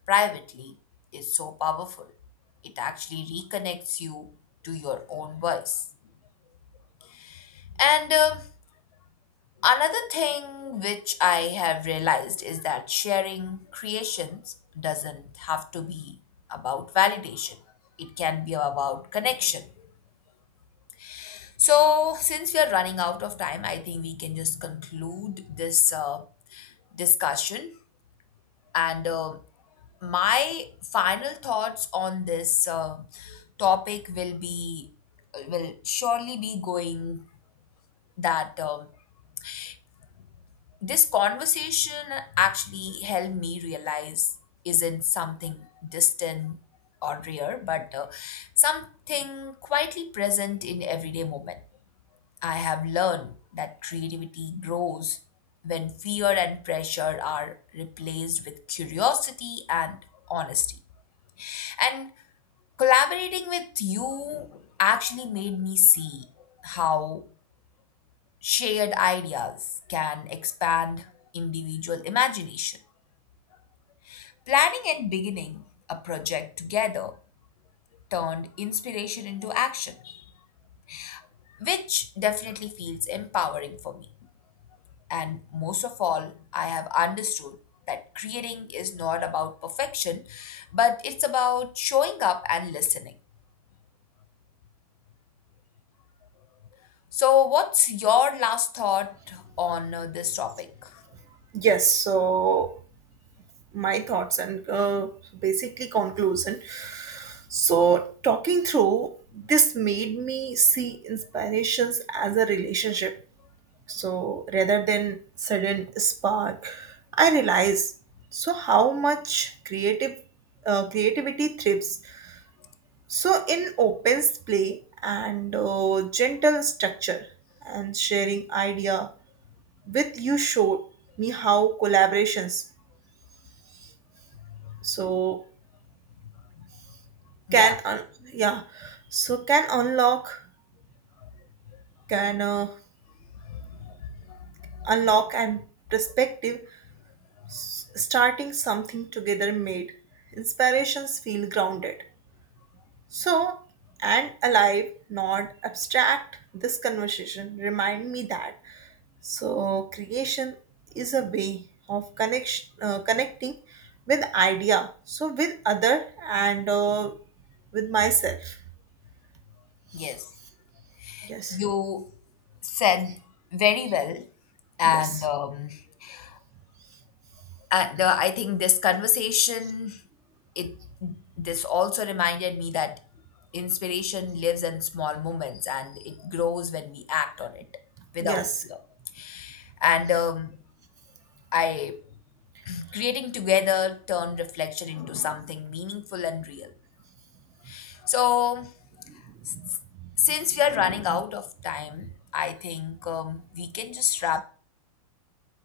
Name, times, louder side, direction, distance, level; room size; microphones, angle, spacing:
voice 1, 0.1-0.8 1.1-2.1 2.6-4.3 4.6-5.8 7.0-8.5 9.6-16.2 16.5-17.6 18.0-19.7 21.0-26.2 26.5-27.7 28.7-29.4 30.0-34.9 35.3-37.3 38.2-38.9 39.4-39.8 40.8-44.3 44.6-46.6 47.0-51.6 52.4-55.2 55.6-60.0 60.3-60.8 61.4-62.1 62.8-66.3 66.6-67.3 68.4-72.8 74.1-77.2 78.1-80.2 80.9-81.2 81.6-84.1 85.1-87.6 87.9-93.1 97.1-101.0 134.5-134.8 136.6-136.7 137.5-137.8 143.5-144.9 169.9-170.3 171.0-172.1 172.6-173.2 173.5-174.3 174.8-176.4 177.7-180.0 180.6-183.0 183.5-187.6 188.1-188.8 189.1-190.6 191.5-192.0 192.7-196.7 197.7-198.7 200.2-204.4, left 9 dB, 85° left, 0.5 m, -27 dB
voice 2, 101.5-102.8 103.7-113.1 113.9-117.9 118.3-120.2 120.6-122.4 123.1-127.3 127.6-129.1 129.9-130.8 131.2-132.6 134.8-135.4 137.5-138.1 138.3-140.4 142.1-142.7 144.8-145.6 145.9-146.6 147.5-149.9 150.3-152.0 153.1-153.6 154.0-156.3 156.5-158.9 159.2-160.6 161.0-167.1 167.7-168.6 170.0-170.1 171.3-171.6 174.8-175.0 188.2-188.6 199.5-199.7 200.7-200.8 201.1-201.2, right 6 dB, 20° right, 0.3 m, -25 dB
4.1 x 3.7 x 2.8 m
hypercardioid pair, 145°, 19 cm